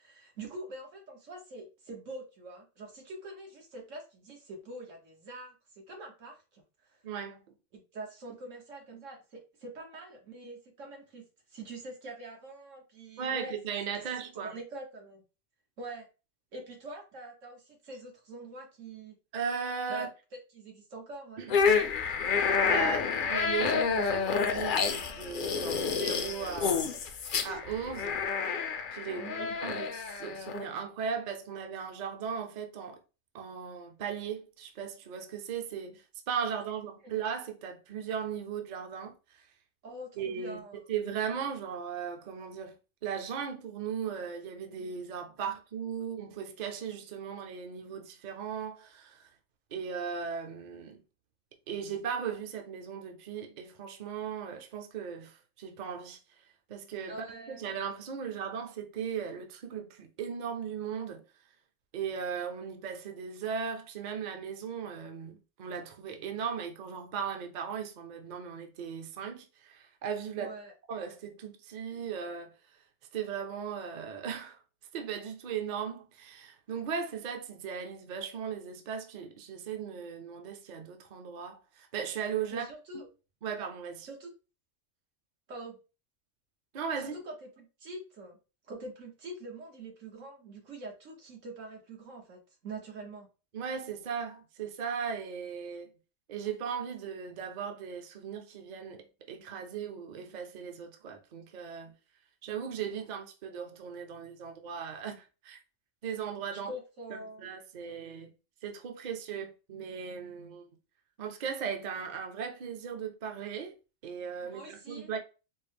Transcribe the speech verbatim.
Du coup, mais en fait, en soi, c'est c'est beau, tu vois. Genre, si tu connais juste cette place, tu te dis c'est beau, il y a des arbres, c'est comme un parc. Ouais. Et que t'as ce centre commercial comme ça, c'est c'est pas mal, mais c'est quand même triste. Si tu sais ce qu'il y avait avant, puis Ouais, ouais, que c'est t'as une c'est attache, c'est mon quoi. école quand même. Ouais. Et puis toi, t'as t'as aussi de ces autres endroits qui, Euh... bah, peut-être qu'ils existent encore, ouais. La, la maison pour s'accompagner, genre de zéro à, à onze. J'ai des souvenirs incroyables parce qu'on avait un jardin en fait en, en palier. Je sais pas si tu vois ce que c'est. C'est c'est pas un jardin genre plat, c'est que t'as plusieurs niveaux de jardin. Oh, trop Et bien. c'était vraiment genre, euh, comment dire, la jungle pour nous. euh, Il y avait des arbres partout, on pouvait se cacher justement dans les niveaux différents. Et, euh, et j'ai pas revu cette maison depuis. Et franchement, euh, je pense que pff, j'ai pas envie. Parce que bah, en fait, Ouais. j'avais l'impression que le jardin, c'était euh, le truc le plus énorme du monde. Et euh, on y passait des heures. Puis même la maison, euh, on l'a trouvée énorme. Et quand j'en reparle à mes parents, ils sont en mode non, mais on était cinq à vivre là-dedans. Ouais. euh, C'était tout petit. euh, C'était vraiment. euh, C'était pas du tout énorme. Donc ouais, c'est ça, tu idéalises vachement les espaces, puis j'essaie de me demander s'il y a d'autres endroits. Bah, je suis allée au Mais Japon. surtout, Ouais, pardon, vas-y. surtout, pardon. Non, vas-y. Surtout quand t'es plus petite, quand t'es plus petite, le monde il est plus grand. Du coup, il y a tout qui te paraît plus grand en fait, naturellement. Ouais, c'est ça, c'est ça, et, et j'ai pas envie de d'avoir des souvenirs qui viennent écraser ou effacer les autres, quoi. Donc euh, j'avoue que j'évite un petit peu de retourner dans des endroits, des endroits Je d'enfance comme comprends. ça, c'est c'est trop précieux. Mais hum, en tout cas, ça a été un, un vrai plaisir de te parler, et euh, mais Moi par contre, je aussi. dois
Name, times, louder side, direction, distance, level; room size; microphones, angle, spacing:
voice 1, 0.0-7.0 7.7-11.2 11.5-13.6 13.9-14.0 14.4-15.2 15.8-16.1 16.5-19.1 19.9-20.1 20.5-21.5 29.1-29.5 37.0-37.1 39.8-40.8 57.1-57.7 70.4-70.7 82.5-83.1 84.0-84.3 85.5-85.8 87.0-88.4 88.7-93.3 106.5-107.5 114.4-115.1, right 2 dB, 85° right, 1.5 m, -44 dB
voice 2, 7.0-7.4 13.2-14.5 19.3-20.1 21.4-21.5 22.6-27.0 27.4-28.2 28.9-29.3 29.6-33.0 33.3-39.4 40.2-42.7 43.0-49.3 49.7-51.0 51.7-56.2 56.7-61.2 61.9-70.5 70.9-72.5 73.1-74.6 74.9-82.7 82.9-83.0 83.4-84.1 86.7-87.2 93.5-95.9 96.3-101.9 102.4-105.6 106.0-106.7 107.1-108.3 108.6-110.7 111.2-113.7 114.0-115.2, right 7 dB, 50° right, 0.6 m, -37 dB
sound 1, 21.5-30.7, left 6 dB, 60° left, 0.6 m, -29 dB
4.4 x 2.1 x 3.3 m
omnidirectional pair, 1.3 m